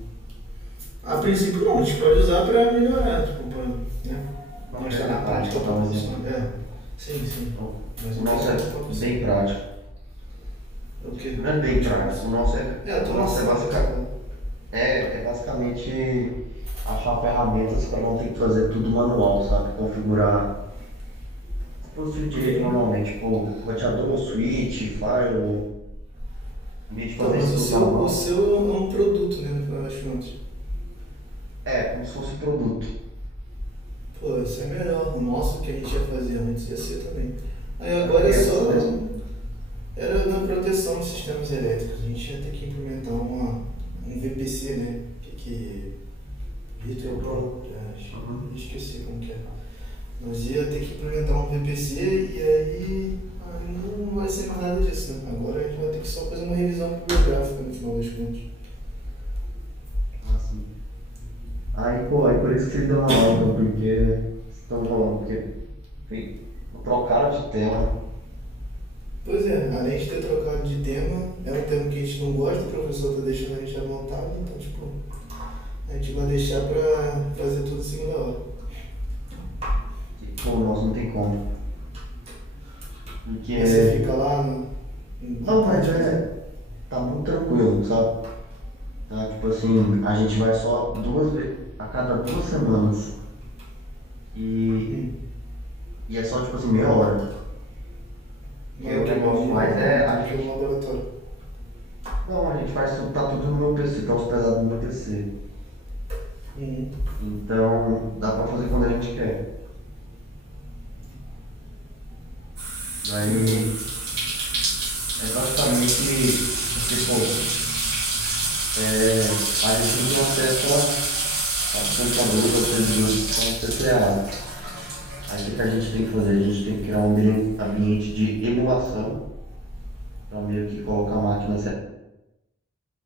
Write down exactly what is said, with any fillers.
A princípio não, a gente pode usar para melhorar, tipo, pra, né? Mostrar na prática como funciona. É. Sim, sim. O nosso é bem prático. O quê? Não é bem prático, o nosso é. É, o nosso é basicamente. É, é basicamente achar ferramentas para não ter que fazer tudo manual, sabe? Configurar tudo direito manualmente, tipo, roteador, switch, firewall. Então, mas o seu, o seu é um produto, né? No final das contas. É, como se fosse produto. Pô, isso é melhor. O nosso que a gente ia fazer antes ia ser também. Aí agora é só. Era na proteção dos sistemas elétricos. A gente ia ter que implementar uma, um V P C, né? Que, que Virtual Pro. Uhum. Esqueci como que é. Nós ia ter que implementar um V P C e aí, aí não vai ser mais nada disso, né? Agora a gente vai ter que só fazer uma revisão bibliográfica no final das contas. Ah, sim. Aí, pô, aí por isso que vocês dão uma nota, porque estão falando, porque enfim, trocaram de tema. Pois é, além de ter trocado de tema, é um tema que a gente não gosta, o professor tá deixando a gente à vontade, então tipo, a gente vai deixar pra fazer tudo em segunda hora. Pô, nossa, não tem como. Porque você fica lá no... Não, mas é... tá muito tranquilo, sabe? Tá, tipo assim, a gente vai só duas vezes, a cada duas semanas. E... E é só tipo assim, meia hora. Porque o negócio mais é... A gente... no laboratório. Não, a gente faz tudo, tá tudo no meu P C, tá hospedado no meu P C. Uhum. Então, dá pra fazer quando a gente quer. Aí, é basicamente, tipo, é, a gente tem acesso aos computadores, aos servidores que são C C A. Aí o que a gente tem que fazer? A gente tem que criar um ambiente de emulação, para meio que colocar a máquina certa.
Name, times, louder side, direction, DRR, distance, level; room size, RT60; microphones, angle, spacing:
voice 1, 1.0-3.7 4.0-4.3 4.7-6.4 7.1-7.5 8.0-9.2 11.0-11.4 11.7-12.1 12.8-14.0 22.4-22.8 27.2-30.2 34.2-37.2 37.8-39.0 40.0-43.6 44.0-44.9 45.4-45.8 46.8-47.4 47.7-47.9 48.5-49.4 50.2-53.1 53.4-58.3 63.1-63.4 69.3-74.9 75.4-75.5 75.9-78.3 79.3-79.7 80.4-80.5 83.6-84.6 85.2-86.2 92.3-92.4 94.9-95.1 98.8-101.0 106.5-106.9 113.2-113.6 116.7-117.7, right 1 dB, 30° right, -6 dB, 1.3 m, -25 dB
voice 2, 4.7-6.0 7.6-7.7 8.2-8.6 8.9-9.6 11.1-12.8 13.0-13.8 14.7-16.3 16.8-20.5 21.9-25.6 26.9-28.1 31.7-32.9 38.0-38.8 47.2-47.5 48.1-48.4 60.2-60.6 61.7-64.2 64.7-65.4 66.1-66.2 66.8-67.9 80.2-81.4 83.2-83.9 85.4-86.1 86.9-88.1 89.1-91.5 91.8-93.1 94.3-94.9 96.1-97.2 98.8-100.5 102.2-105.3 107.2-109.4 113.0-113.6 115.2-116.4 116.7-117.3 118.8-120.9 121.7-124.2 125.3-129.1 130.3-131.7, equal, 70° right, -6 dB, 0.9 m, -23 dB
sound 1, 112.6-126.6 126.9-128.1, right 2 dB, 50° right, 1.2 m, -27 dB
4.3 x 3.5 x 3.2 m, 0.93 s
head